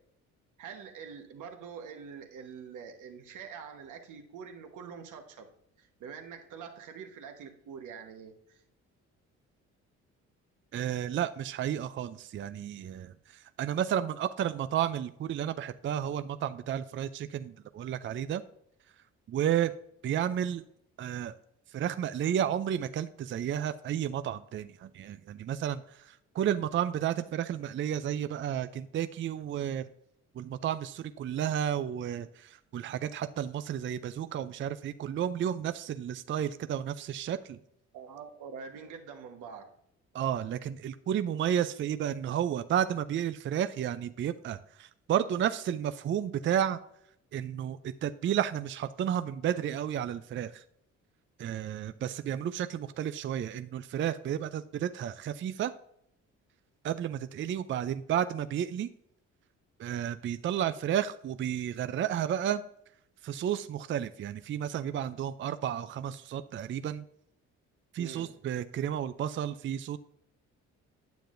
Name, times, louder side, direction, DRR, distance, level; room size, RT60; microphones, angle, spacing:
voice 1, 0.6-5.5 5.8-8.6 37.9-39.7 68.0-68.4, right 6 dB, 85° right, 5 dB, 1.3 m, -45 dB
voice 2, 10.7-18.4 19.3-19.7 20.0-20.6 21.0-21.3 21.7-29.8 30.4-37.6 40.1-46.8 47.3-50.6 51.4-55.7 56.8-58.9 59.8-62.6 63.2-67.0 67.9-70.0, right 10 dB, 40° right, 12 dB, 0.4 m, -32 dB
9.2 x 7.5 x 2.6 m, 0.74 s
cardioid pair, 90°, 30 cm